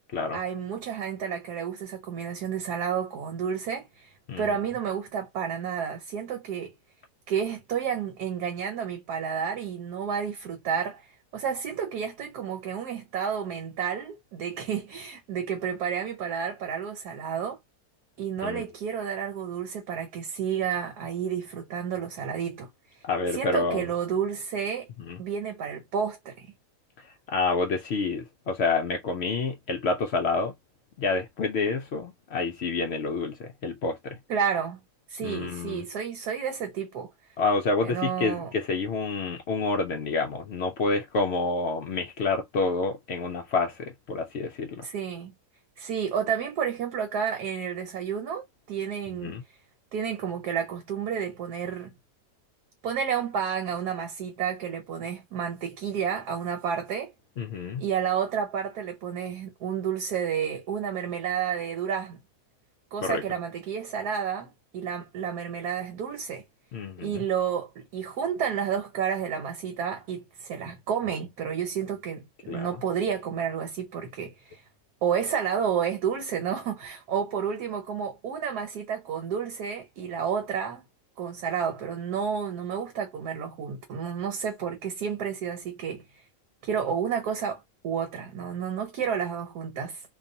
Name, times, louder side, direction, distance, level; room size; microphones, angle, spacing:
voice 1, 0.3-4.1 4.4-6.7 7.3-11.0 11.3-17.6 18.2-22.7 23.3-24.9 25.2-26.5 34.3-34.8 35.1-37.1 37.8-38.5 44.8-45.3 45.8-49.4 49.9-51.9 52.8-57.1 57.8-62.2 62.9-66.4 67.0-74.6 75.0-80.9 81.2-86.0 86.6-90.0, right 7 dB, 85° right, 1.4 m, -31 dB
voice 2, 23.0-23.9 25.0-25.2 27.0-30.5 31.0-34.2 35.2-35.8 37.4-44.8 49.2-49.4 57.4-57.8 63.0-63.2 66.7-67.2 72.5-72.7, left 3 dB, 75° left, 0.6 m, -28 dB
2.6 x 2.3 x 2.6 m
omnidirectional pair, 1.6 m